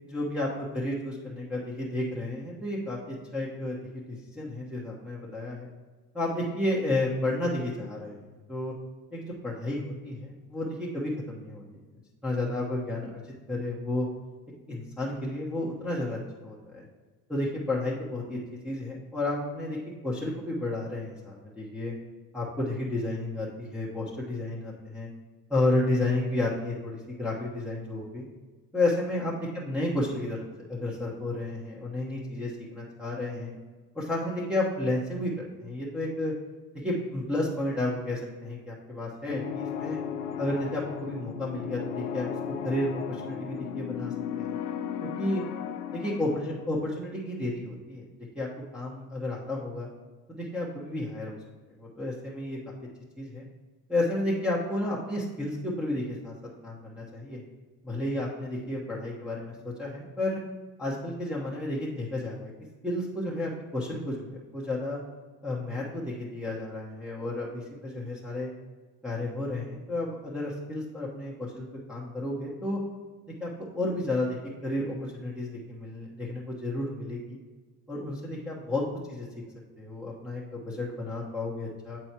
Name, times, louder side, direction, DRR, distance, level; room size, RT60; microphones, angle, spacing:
voice 1, 0.0-5.7 6.1-8.2 8.5-8.7 9.1-11.6 12.2-13.2 13.5-14.1 14.7-16.8 17.3-18.4 18.6-19.8 20.0-21.9 22.3-25.1 25.5-28.3 28.7-33.5 33.9-35.3 35.6-36.3 36.8-40.0 40.4-42.2 42.6-44.6 45.0-45.4 45.9-48.0 48.3-48.5 48.7-49.9 50.3-51.4 51.8-52.6 53.2-53.4 53.9-56.3 56.6-57.4 57.8-59.5 59.8-60.4 60.8-62.5 62.8-64.3 64.5-65.0 65.4-68.5 69.0-72.8 73.4-74.4 74.6-77.4 77.9-78.8 79.1-79.3 79.8-82.0, left 1 dB, ahead, -7 dB, 1.2 m, -31 dB
Surreal Synth, 39.3-46.6, left 8 dB, 85° left, 0.6 m, -35 dB
7.6 x 4.7 x 2.9 m, 1.3 s
hypercardioid pair, 75°, 46 cm